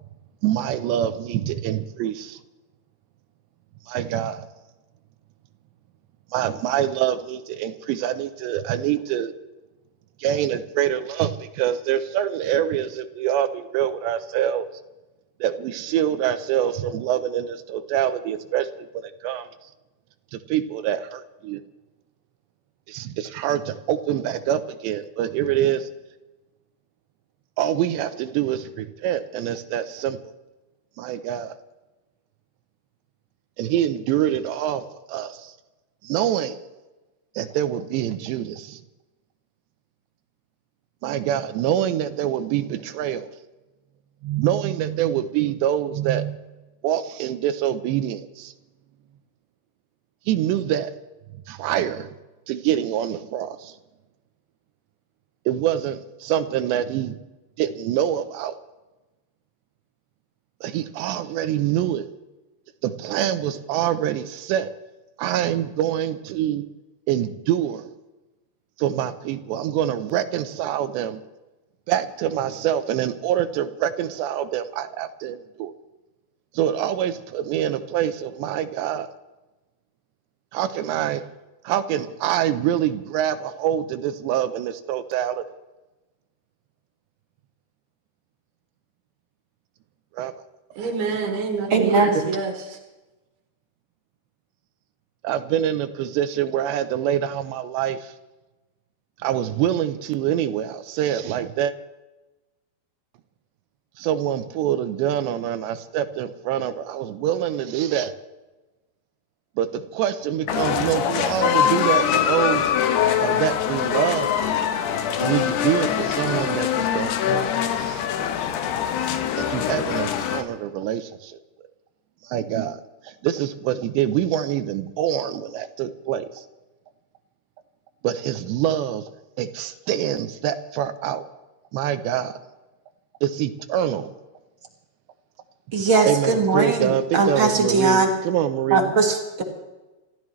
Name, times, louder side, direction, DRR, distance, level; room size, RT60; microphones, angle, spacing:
voice 1, 0.4-2.4 3.9-4.5 6.3-9.4 10.2-14.7 15.4-19.5 20.3-21.6 22.9-25.9 27.6-30.2 31.0-31.5 33.6-35.5 36.0-36.7 37.4-38.8 41.0-43.3 44.2-46.4 46.8-48.5 50.3-50.9 51.5-52.1 52.5-53.8 55.5-57.2 57.6-58.5 60.6-62.1 62.8-64.7 65.2-66.7 67.1-67.9 68.8-71.2 71.9-75.7 76.5-79.1 80.5-81.3 81.6-85.4 90.1-90.3 91.4-91.5 95.2-98.1 99.2-101.7 104.0-108.2 109.6-112.7 113.2-114.3 115.2-118.1 119.4-121.4 122.2-122.8 123.0-126.5 128.0-129.1 129.4-131.2 131.7-132.4 133.2-134.1 136.1-138.9, right 11 dB, 90° right, 10 dB, 3.1 m, -25 dB
voice 2, 90.8-92.8, right 5 dB, 70° right, 2 dB, 3.5 m, -27 dB
voice 3, 91.7-92.4 135.7-138.1 138.7-139.4, right 4 dB, 40° right, 1 dB, 2.1 m, -20 dB
sound 1, 110.5-120.4, left 9 dB, 75° left, 3.0 m, -23 dB
28.0 x 14.0 x 3.2 m, 1.1 s
omnidirectional pair, 4.9 m